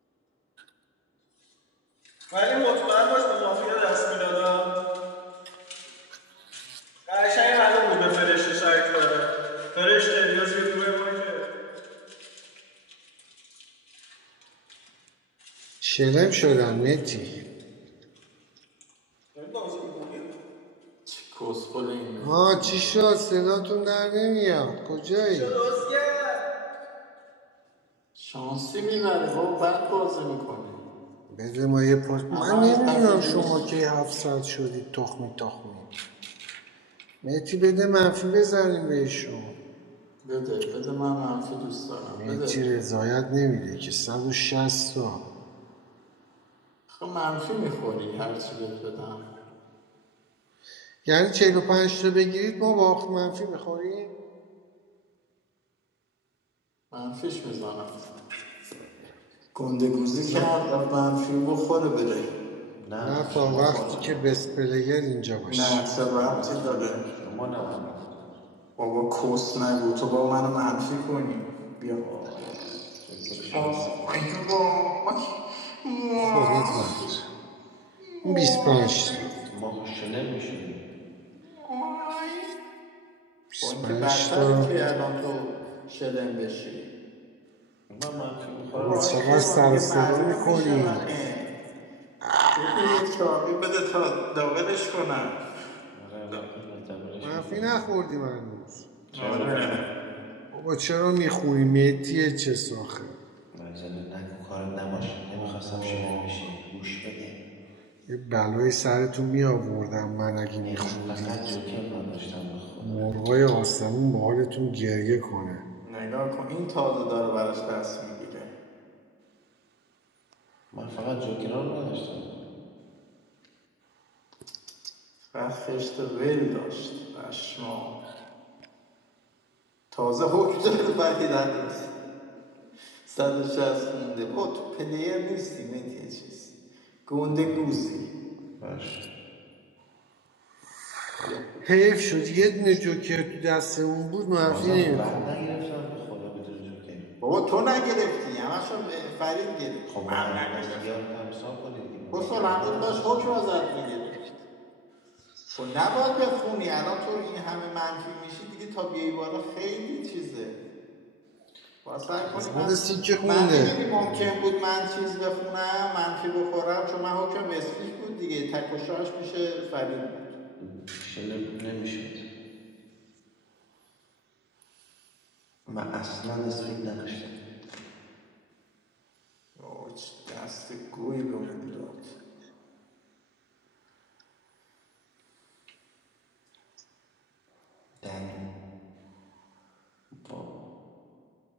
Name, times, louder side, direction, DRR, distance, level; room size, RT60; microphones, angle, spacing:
voice 1, 2.3-4.8 5.7-5.8 7.1-11.5 12.2-12.3 15.6-15.7 19.4-20.3 25.3-26.5, left 1 dB, 35° left, -3 dB, 1.8 m, -23 dB
voice 2, 15.8-17.4 22.2-25.5 28.6-28.7 31.3-36.6 37.2-39.5 42.0-45.2 50.6-54.1 58.8-59.1 60.3-60.5 63.0-65.8 72.9-73.0 76.2-77.3 78.2-79.3 83.5-84.7 88.8-91.0 92.2-93.0 97.2-98.6 100.5-103.2 105.4-106.6 108.1-111.5 112.8-115.6 140.7-145.2 155.5-155.6 162.5-163.8 164.2-164.3 170.9-171.1, right 5 dB, 60° right, 11 dB, 0.4 m, -24 dB
voice 3, 21.1-22.6 28.2-30.8 32.3-33.6 40.2-42.6 46.9-49.2 56.9-58.7 59.5-62.3 65.5-67.0 68.8-71.5 71.8-72.0 72.4-77.1 78.0-79.3 81.5-82.5 83.6-85.6 85.9-86.9 88.7-91.5 92.6-95.8 96.3-96.5 99.1-99.8 115.8-118.5 125.3-128.0 129.9-132.4 132.8-136.5 137.1-138.0 141.3-141.4 147.2-150.8 152.1-154.2 155.6-160.6 161.9-162.7 163.2-170.2 179.6-182.1, right 1 dB, 15° right, 2 dB, 1.0 m, -28 dB
voice 4, 62.8-64.2 66.2-66.5 67.2-68.1 72.0-72.6 73.0-73.7 79.5-80.8 87.9-89.6 95.9-97.7 99.1-99.7 103.5-107.3 110.6-113.0 120.7-122.2 137.3-137.6 138.6-139.0 144.4-147.0 149.9-153.2 155.5-156.1 161.5-161.7 162.2-162.7 170.6-172.3 175.7-177.3 177.7-177.8 180.3-180.4 188.0-188.4 190.2-190.4, equal, 20° left, -3 dB, 1.8 m, -35 dB
13.0 x 10.5 x 3.9 m, 2.3 s
head